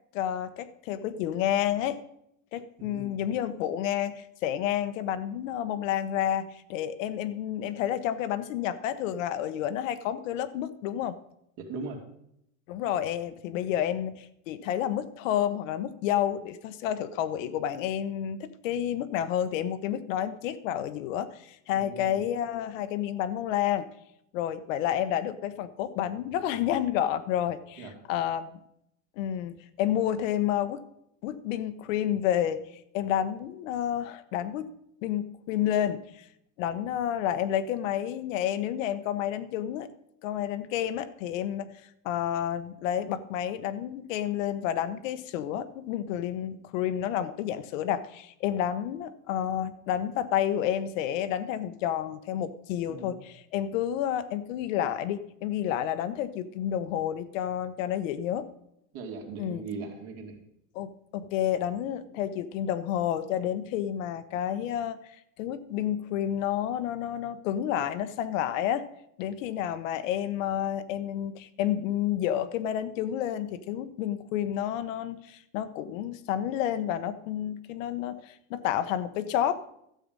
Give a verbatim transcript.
Cờ cắt theo cái chiều ngang ấy, cắt, ừm, giống như bộ ngang, xẻ ngang cái bánh, ơ, bông lan ra để em em em thấy là trong cái bánh sinh nhật á, thường là ở giữa nó hay có một cái lớp mứt, đúng không? Dạ, đúng rồi. Đúng rồi em, thì bây giờ em chỉ thấy là mứt thơm hoặc là mứt dâu để coi coi thử khẩu vị của bạn em thích cái mức nào hơn thì em mua cái mứt đó em chét vào ở giữa hai cái à, hai cái miếng bánh bông lan. Rồi vậy là em đã được cái phần cốt bánh rất là nhanh gọn rồi. Dạ. À, ừm, em mua thêm uh, whip- whipping cream về, em đánh uh, đánh whipping cream lên, đánh ờ, là em lấy cái máy nhà em, nếu nhà em có máy đánh trứng á, có máy đánh kem á thì em ờ, lấy bật máy đánh kem lên và đánh cái sữa whipping cream cream nó là một cái dạng sữa đặc. Em đánh ờ, đánh và tay của em sẽ đánh theo hình tròn theo một chiều thôi. Em cứ ờ, em cứ ghi lại đi, em ghi lại là đánh theo chiều kim đồng hồ đi cho cho nó dễ nhớ. Dạ, dạ, để em Ừ. ghi lại mấy cái này. O- Ok, đánh theo chiều kim đồng hồ cho đến khi mà cái ờ, cái whipping cream nó nó nó nó cứng lại, nó săn lại á. Đến khi nào mà em ờ, em em em dỡ cái máy đánh trứng lên thì cái whipping cream nó nó nó cũng sánh lên và nó cái nó nó nó tạo thành một cái chóp.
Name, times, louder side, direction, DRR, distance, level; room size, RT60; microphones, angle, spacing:
voice 1, 0.1-2.0 2.5-11.2 12.7-23.9 24.3-28.6 29.2-30.8 31.2-34.7 35.0-36.2 36.6-39.9 40.2-58.5 59.4-59.6 60.7-68.9 69.2-79.6, left 10 dB, 60° left, 11 dB, 1.0 m, -30 dB
voice 2, 2.8-3.2 11.6-12.0 21.7-22.2 27.8-27.9 52.9-53.2 58.9-60.3, right 4 dB, 50° right, 2 dB, 2.7 m, -39 dB
13.0 x 7.7 x 5.4 m, 0.75 s
supercardioid pair, 155°, 43 cm